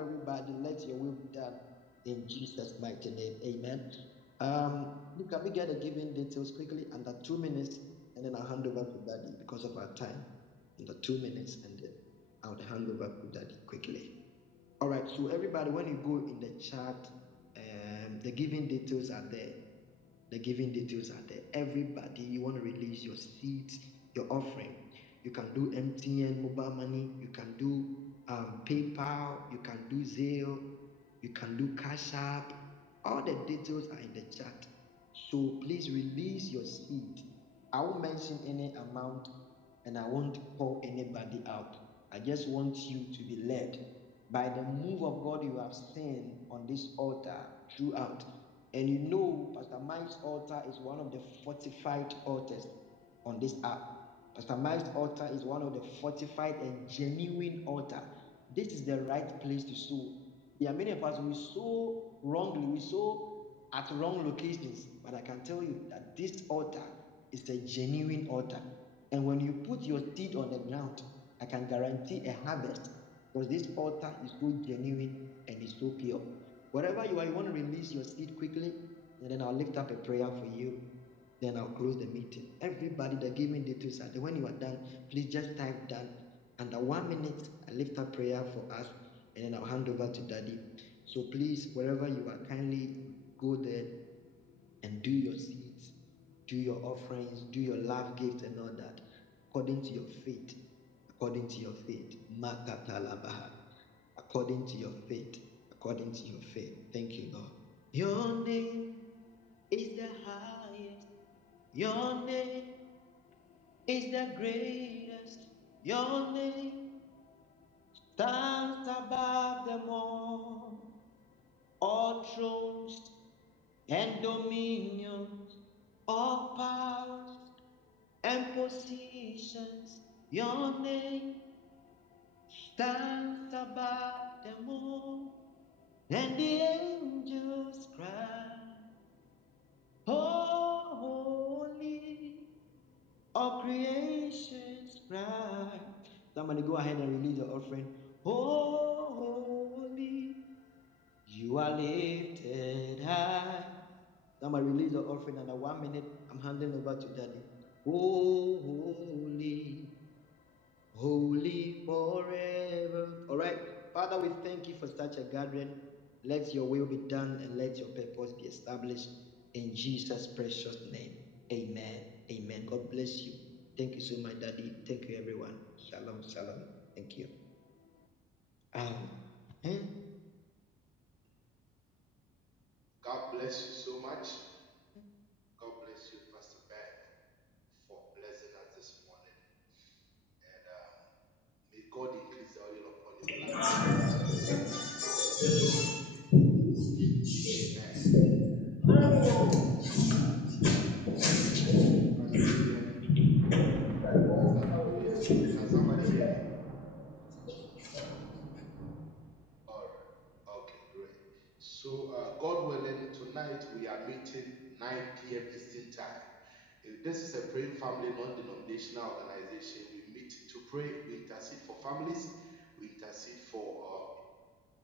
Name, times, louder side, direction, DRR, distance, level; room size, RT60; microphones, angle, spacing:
voice 1, 0.0-1.5 2.1-4.1 4.4-4.9 5.2-7.8 8.2-10.2 10.8-12.0 12.4-14.2 14.5-17.0 17.5-19.6 20.3-27.9 28.3-30.6 31.2-32.6 33.0-37.2 37.6-41.7 42.1-43.8 44.3-48.2 48.7-60.1 60.6-63.3 63.7-66.9 67.3-68.6 69.1-70.9 71.4-78.8 79.2-80.8 81.4-86.1 86.6-89.0 89.3-94.1 94.4-94.5 94.8-95.9 96.2-99.3 99.5-100.4 101.2-103.8 104.3-105.3 105.8-107.5 107.9-109.0 109.7-111.0 111.7-112.9 113.5-117.4 118.1-120.9 121.8-123.0 123.9-125.4 126.1-127.4 128.0-135.5 135.8-139.0 140.1-142.5 143.3-147.9 148.2-150.4 151.3-153.8 154.4-157.4 157.8-159.9 160.9-163.6 163.9-165.7 166.2-169.1 169.5-173.4 173.7-176.7 177.0-177.3 177.8-178.1 178.7-179.2 179.6-179.9 185.0-185.1, left 6 dB, 45° left, 8 dB, 0.4 m, -37 dB
voice 2, 183.0-184.4 185.6-186.9 187.9-189.3 189.7-190.0 190.4-190.9 191.7-193.5 195.2-196.2 196.9-197.1 197.5-198.0 199.5-199.6 202.2-202.8 204.6-205.2 205.6-206.4 209.7-210.0 210.5-224.2, right 2 dB, 25° right, -1 dB, 0.6 m, -43 dB
voice 3, 193.2-195.9 196.3-198.5 198.8-202.7 203.1-206.3 206.9-207.1 207.9-208.0, left 3 dB, 85° left, 1 dB, 0.9 m, -27 dB
sound 1, 203.0-210.7 211.0-211.2 211.4-211.6 212.2-212.7, right 2 dB, 75° right, 0.9 m, -45 dB
6.6 x 3.2 x 2.5 m, 1.5 s
cardioid pair, 110°, 17 cm